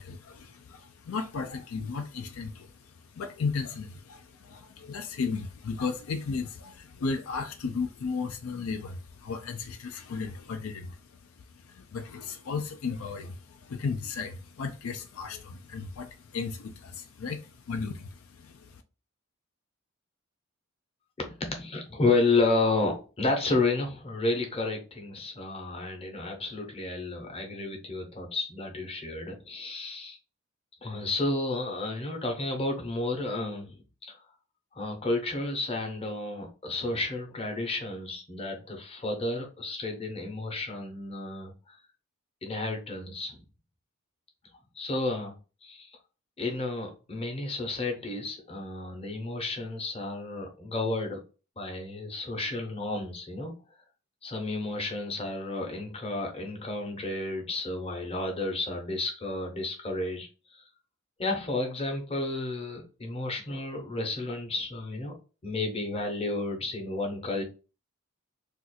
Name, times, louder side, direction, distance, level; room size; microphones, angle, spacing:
voice 1, 0.0-2.7 3.1-11.0 11.6-18.7, left 4 dB, 80° left, 0.4 m, -35 dB
voice 2, 21.2-30.2 30.8-33.8 34.0-34.2 34.7-41.8 42.4-43.4 44.7-45.3 45.6-46.0 46.4-51.2 51.6-53.5 54.2-60.3 61.2-65.2 65.4-67.4, left 2 dB, 30° left, 0.7 m, -31 dB
2.5 x 2.3 x 4.0 m
head